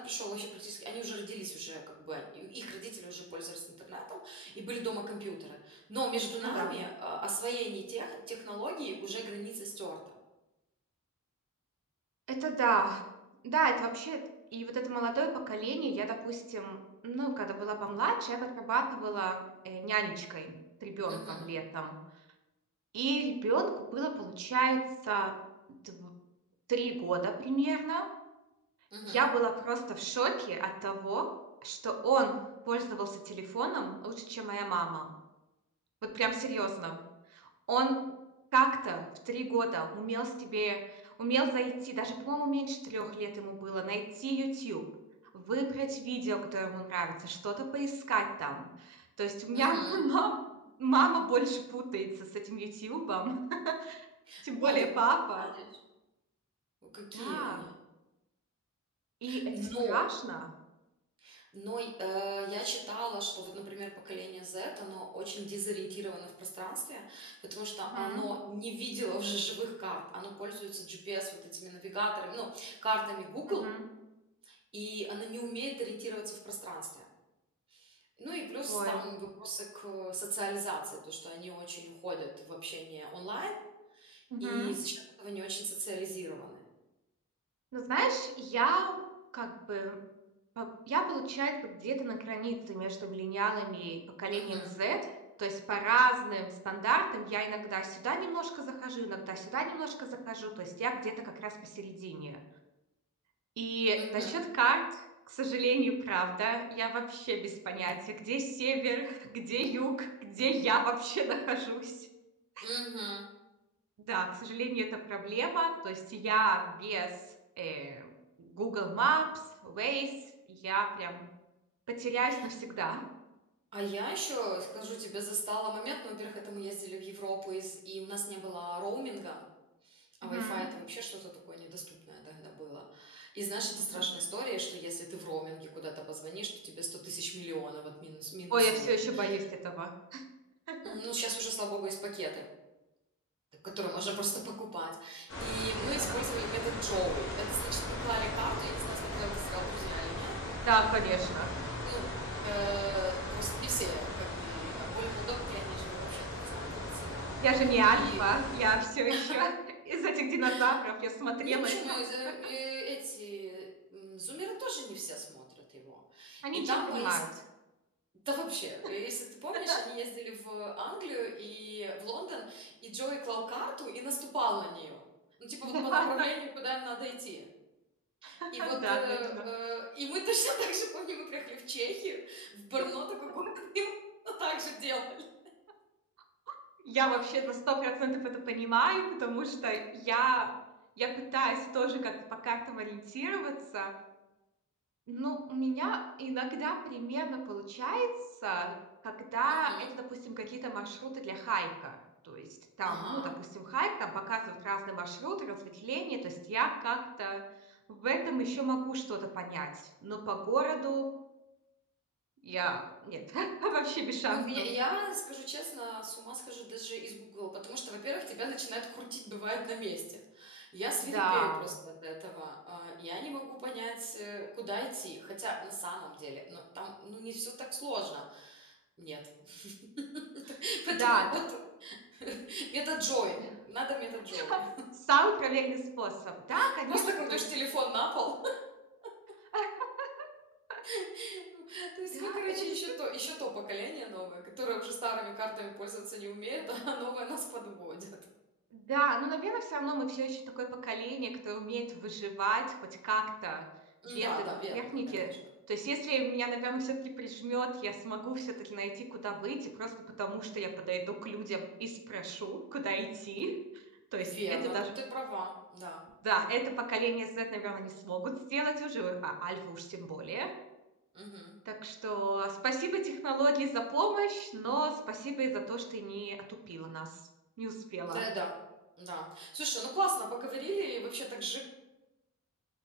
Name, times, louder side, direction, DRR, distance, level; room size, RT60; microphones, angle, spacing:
voice 1, 0.0-10.0 21.1-21.5 28.9-29.3 49.5-50.0 54.3-54.9 55.3-55.6 56.9-57.7 59.2-60.0 61.2-73.7 74.4-77.0 77.7-83.6 83.9-84.9 85.2-86.6 94.3-94.7 103.9-104.4 112.6-113.2 122.3-122.5 123.7-129.5 129.8-139.5 140.8-142.5 143.6-150.3 151.8-152.1 152.4-157.3 157.9-158.2 159.1-159.4 160.4-160.8 161.4-167.2 168.3-175.0 175.4-177.5 178.2-183.9 184.2-185.0 199.5-199.9 202.8-203.3 214.2-233.4 233.7-234.7 236.5-238.6 239.0-239.1 240.8-248.1 254.0-255.3 264.2-266.0 271.1-271.5 278.1-278.5 279.0-281.6, right 2 dB, 25° right, 0 dB, 0.5 m, -38 dB
voice 2, 6.4-6.8 12.3-13.0 13.4-16.8 17.0-22.0 22.9-25.3 25.8-26.1 26.7-28.1 29.0-31.3 31.6-32.4 32.7-35.1 36.0-37.0 37.3-37.4 37.7-38.0 38.5-44.8 45.3-50.4 50.8-54.1 54.4-55.5 57.1-57.7 59.2-59.5 59.9-60.5 67.9-68.2 73.6-73.8 78.7-79.0 84.3-84.7 87.7-89.0 89.3-90.0 90.6-95.1 95.4-102.4 103.6-111.9 112.6-112.7 114.1-117.1 117.6-118.1 118.4-119.3 119.6-120.1 120.5-121.3 122.0-123.0 130.2-130.6 133.6-133.9 138.5-140.2 140.7-141.0 145.8-146.2 150.6-151.5 157.4-159.5 159.9-162.0 166.4-167.3 169.7-169.8 175.6-176.3 178.2-179.4 186.5-186.6 186.8-188.2 188.5-190.5 191.0-192.1 192.4-193.9 195.1-198.1 198.4-198.8 199.0-202.0 202.2-202.5 202.8-207.4 207.9-209.7 210.0-211.1 212.4-214.6 221.1-221.6 231.0-231.2 234.3-234.6 235.1-237.0 237.3-237.4 239.5-240.3 240.7-240.8 242.1-242.8 248.7-252.8 253.0-253.7 254.1-254.3 254.7-255.4 255.7-259.9 260.2-263.6 264.1-264.9 266.2-270.5 271.7-276.4 276.7-277.1 277.6-278.2, right 4 dB, 90° right, 6 dB, 0.4 m, -32 dB
sound 1, 145.3-158.8, left 1 dB, 55° left, 0.9 m, -38 dB
3.9 x 2.1 x 3.4 m, 0.96 s
head